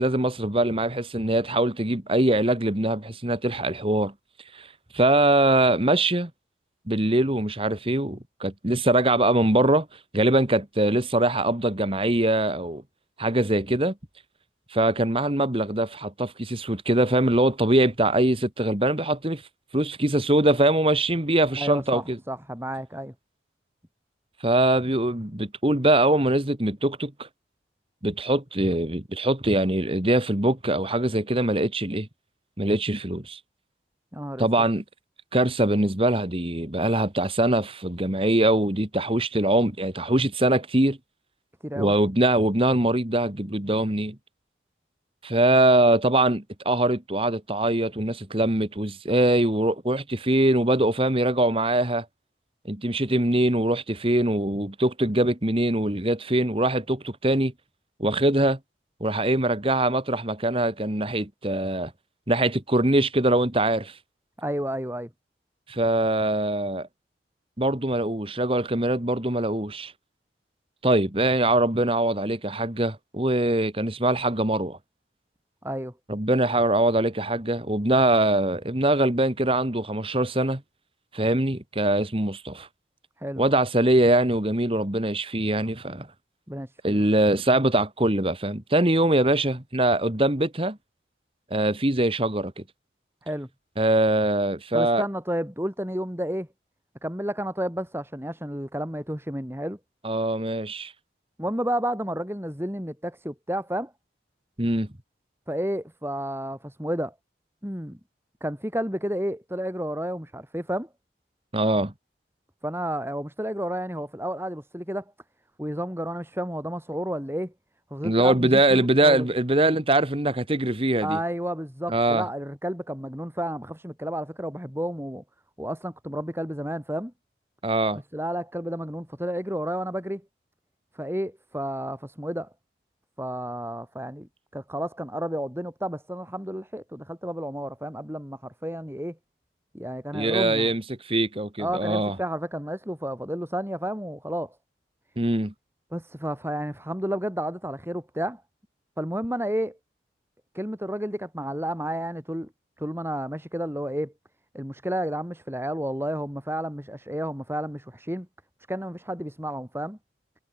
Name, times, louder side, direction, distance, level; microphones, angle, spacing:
voice 1, 0.0-4.1 4.5-4.7 4.9-6.3 6.9-9.9 10.1-12.8 13.2-13.9 14.7-19.4 19.7-22.2 24.4-27.3 28.0-32.1 32.6-33.4 34.4-34.8 35.3-41.0 41.8-44.2 45.2-52.1 52.7-57.5 58.0-58.6 59.0-61.9 62.3-64.0 65.7-66.9 67.6-69.9 70.8-74.8 76.1-80.6 81.1-82.7 83.4-86.1 86.8-90.8 91.5-92.6 93.8-95.0 100.0-100.9 104.6-104.9 111.5-111.9 118.0-121.2 121.9-122.2 127.6-128.0 140.1-142.1 145.2-145.5, right 1 dB, 30° right, 2.0 m, -23 dB
voice 2, 21.6-23.1 34.1-34.5 41.6-41.9 64.4-65.1 75.6-75.9 83.2-83.4 86.5-87.0 93.2-93.5 94.7-96.5 97.0-99.8 101.4-103.9 105.5-107.1 107.6-108.0 108.4-110.9 112.6-115.0 115.6-117.5 117.9-119.3 121.0-125.2 125.6-127.1 127.9-130.2 130.9-132.5 133.2-139.2 139.7-140.7 141.6-144.6 145.9-148.4 149.0-149.8 150.5-152.5 152.8-154.1 154.5-158.3 158.7-160.0, equal, 15° right, 6.4 m, -31 dB
head